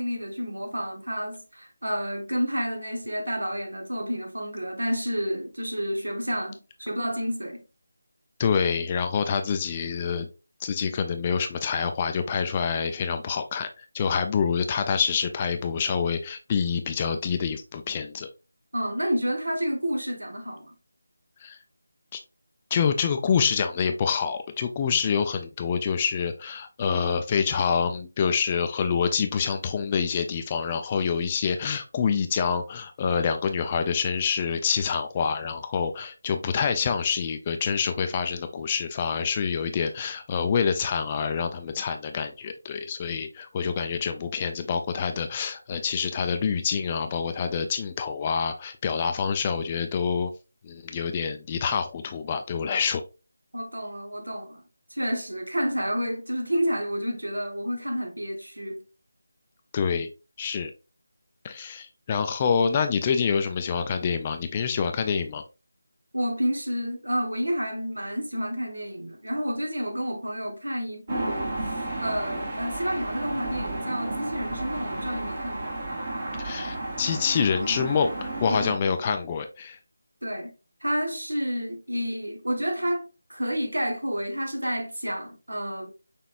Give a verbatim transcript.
力的去模仿他呃跟拍的那些大导演的作品的风格，但是就是学不像，学不到精髓。对，然后他自己的自己可能没有什么才华，就拍出来非常不好看，就还不如踏踏实实拍一部稍微利益比较低的一部片子。嗯，那你觉得他这个故事讲的好吗？就这个故事讲的也不好，就故事有很多就是，呃，非常就是和逻辑不相通的一些地方，然后有一些故意将呃两个女孩的身世凄惨化，然后就不太像是一个真实会发生的故事，反而是有一点呃为了惨而让他们惨的感觉，对，所以我就感觉整部片子包括它的呃其实它的滤镜啊，包括它的镜头啊，表达方式啊，我觉得都。嗯，有点一塌糊涂吧，对我来说。我懂了，我懂了，确实看起来会，就是听起来我就觉得我会看得很憋屈。对，是。然后，那你最近有什么喜欢看电影吗？你平时喜欢看电影吗？我平时呃，我应该还蛮喜欢看电影的。然后我最近有跟我朋友看一部呃呃西班牙的电影叫《机器人之梦》，不知道你看没看过？《机器人之梦》，我好像没有看过，诶。对，它是以，我觉得它可以概括为它是在讲，呃，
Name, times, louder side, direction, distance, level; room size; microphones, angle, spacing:
voice 1, 0.0-7.6 18.7-20.7 53.5-54.6 54.9-58.8 66.1-75.8 78.5-78.6 80.2-80.5 80.8-85.9, equal, 75° right, 1.2 m, -30 dB
voice 2, 8.4-10.3 10.6-18.3 21.4-21.6 22.1-22.2 22.7-50.3 50.6-53.0 59.7-60.1 60.4-60.7 61.4-65.4 76.4-79.8, left 6 dB, 20° left, 0.4 m, -26 dB
sound 1, 71.1-78.8, right 2 dB, 35° right, 1.3 m, -32 dB
5.9 x 3.2 x 2.5 m
figure-of-eight pair, 160°, 0 cm